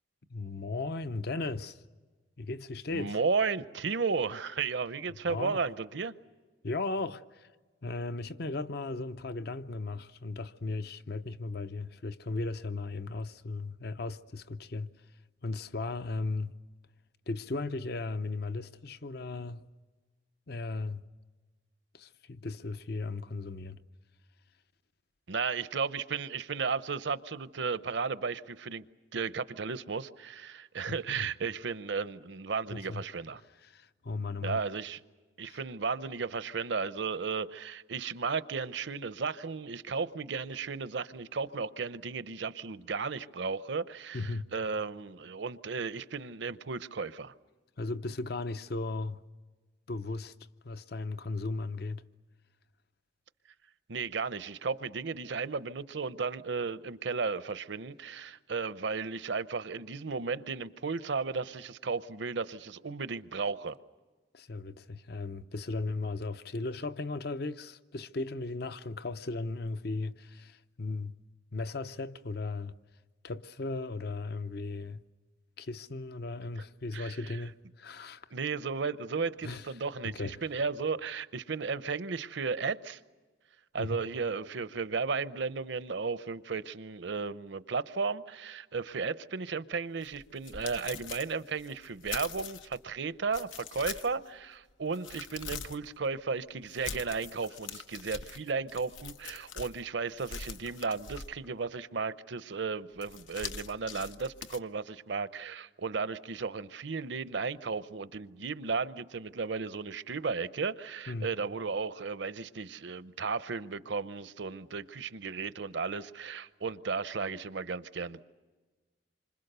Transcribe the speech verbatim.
Moin, Dennis. Wie geht's, wie steht's? Moin, Timo. Ja, wie geht's Ja, hervorragend? Und dir? ja auch. Ähm, ich habe mir gerade mal so ein paar Gedanken gemacht und dachte mir, ich melde mich mal bei dir. Vielleicht können wir das ja mal eben auszu äh, ausdiskutieren. Und zwar, ähm, lebst du eigentlich eher minimalistisch oder eher viel- bist du viel am Konsumieren? Na, ich glaube, ich bin, ich bin der abs- das absolute Paradebeispiel für den äh, Kapitalismus. Ich bin äh, ein wahnsinniger Also, Verschwender. oh Mann, oh Ja, Mann. also ich, ich bin ein wahnsinniger Verschwender. Also äh, ich mag gern schöne Sachen. Ich kaufe mir gerne schöne Sachen. Ich kaufe mir auch gerne Dinge, die ich absolut gar nicht brauche. Ähm, und äh, ich bin ein Impulskäufer. Also bist du gar nicht so bewusst, was deinen Konsum angeht. Nee, gar nicht. Ich kaufe mir Dinge, die ich einmal benutze und dann äh, im Keller verschwinden, äh, weil ich einfach in diesem Moment den Impuls habe, dass ich es kaufen will, dass ich es unbedingt brauche. Ist ja witzig. Ähm, bist du dann immer so auf Teleshopping unterwegs bis spät in die Nacht und kaufst dir dann irgendwie ein Messerset oder Töpfe oder irgendwie Kissen oder irgendwie solche Dinge? Nee, so weit, so weit geht es dann doch nicht. Okay. Ich bin eher so, ich bin empfänglich für Ads. Also Mhm. hier für, für Werbeeinblendungen auf irgendwelchen ähm, Plattformen. Äh, für Ads bin ich empfänglich. Ich bin äh, allgemein empfänglich für Werbung, Vertreter, Verkäufer. Und ich bin ein Impulskäufer. Ich gehe sehr gerne einkaufen und ich gehe sehr viel einkaufen. Und ich weiß, dass ich in dem Laden das kriege, was ich mag, das äh, in dem anderen Laden das bekomme, was ich mag. Und dadurch gehe ich auch in vielen Läden einkaufen. Und in jedem Laden gibt es ja mittlerweile so eine Stöberecke, äh, Mhm. da wo du auch, äh, weiß ich nicht, äh, Tafeln bekommst und äh, Küchengeräte und alles. Und da schlage ich immer ganz gerne.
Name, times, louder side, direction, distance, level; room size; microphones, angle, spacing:
voice 1, 0.3-1.8 2.4-3.2 5.3-5.6 6.6-7.5 7.8-14.9 15.4-16.5 17.3-19.7 20.5-21.0 21.9-23.8 30.9-31.3 32.7-33.0 33.6-34.6 35.5-35.6 44.1-44.5 47.8-49.2 49.9-50.3 50.6-52.0 64.3-71.2 71.5-72.7 73.2-75.0 75.6-78.3 79.4-79.7 80.1-80.4 83.8-84.0 111.1-111.3, left 3 dB, 55° left, 0.7 m, -36 dB
voice 2, 2.9-6.1 25.3-28.9 29.1-33.4 34.4-35.0 35.4-47.3 53.9-63.8 76.9-77.2 78.3-83.0 83.7-118.2, right 5 dB, 70° right, 0.7 m, -34 dB
sound 1, 90.0-92.8 93.3-94.3 94.7-95.9 96.7-99.8 100.2-101.6 103.0-104.6, left 6 dB, 85° left, 0.9 m, -43 dB
27.5 x 25.5 x 6.7 m
head